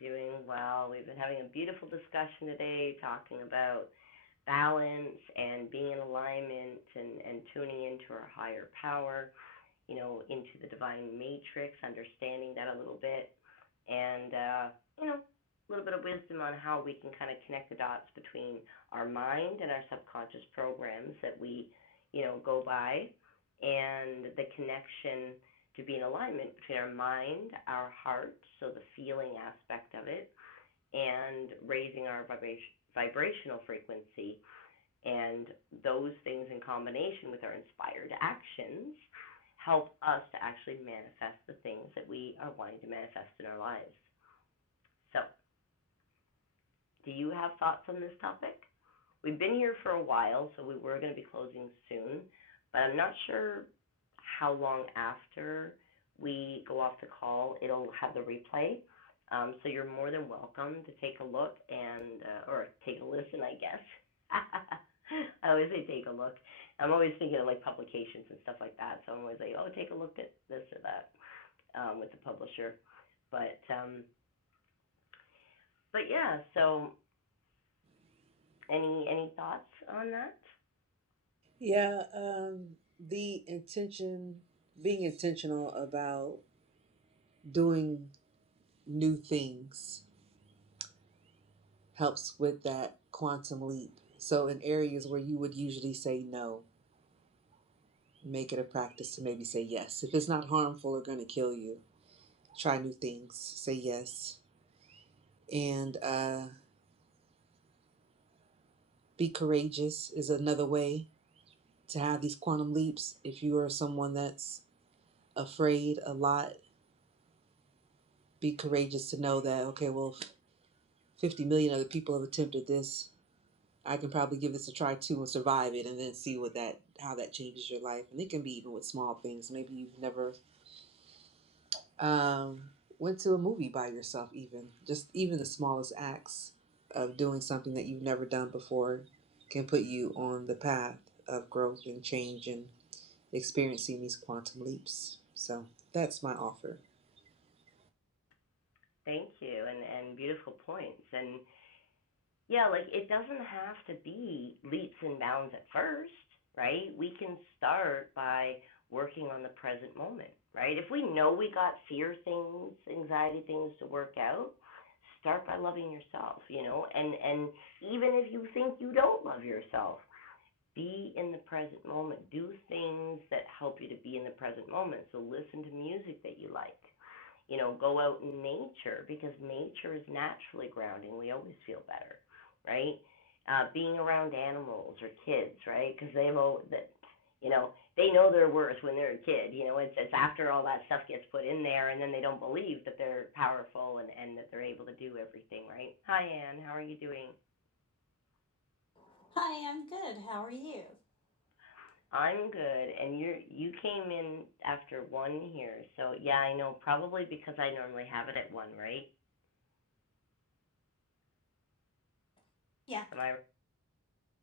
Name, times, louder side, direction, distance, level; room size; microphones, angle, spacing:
voice 1, 0.0-3.8 4.1-9.6 9.9-13.2 13.9-14.7 15.0-15.2 15.7-21.6 22.1-23.1 23.6-25.3 25.7-28.3 28.6-30.6 30.9-32.7 32.9-34.7 35.0-35.5 35.7-41.3 41.6-43.9 45.1-45.3 47.0-48.5 49.2-52.2 52.7-53.6 54.2-55.7 56.2-58.8 59.3-64.0 64.3-64.8 65.0-71.5 71.7-73.0 73.3-74.0 75.9-76.9 78.7-80.3 149.1-151.4 152.5-156.1 156.6-158.6 158.9-160.3 160.5-170.4 170.8-176.7 177.0-182.9 183.5-187.1 187.4-187.7 188.0-197.3 201.6-209.0 213.1-213.4, left 5 dB, 80° left, 0.5 m, -35 dB
voice 2, 81.6-82.7 83.0-84.4 84.8-86.4 87.4-88.1 88.9-90.0 92.0-93.9 94.2-96.6 98.2-101.8 102.5-104.4 104.9-105.0 105.5-106.6 109.2-111.0 111.9-114.6 115.4-116.6 118.4-120.3 121.2-123.1 123.8-130.4 130.7-131.2 131.7-132.7 133.0-136.5 136.9-139.1 139.5-141.0 141.3-145.7 145.9-146.8, right 4 dB, 25° right, 0.3 m, -34 dB
voice 3, 199.0-200.9 212.9-213.1, left 3 dB, 25° left, 0.7 m, -39 dB
4.7 x 2.2 x 2.3 m
head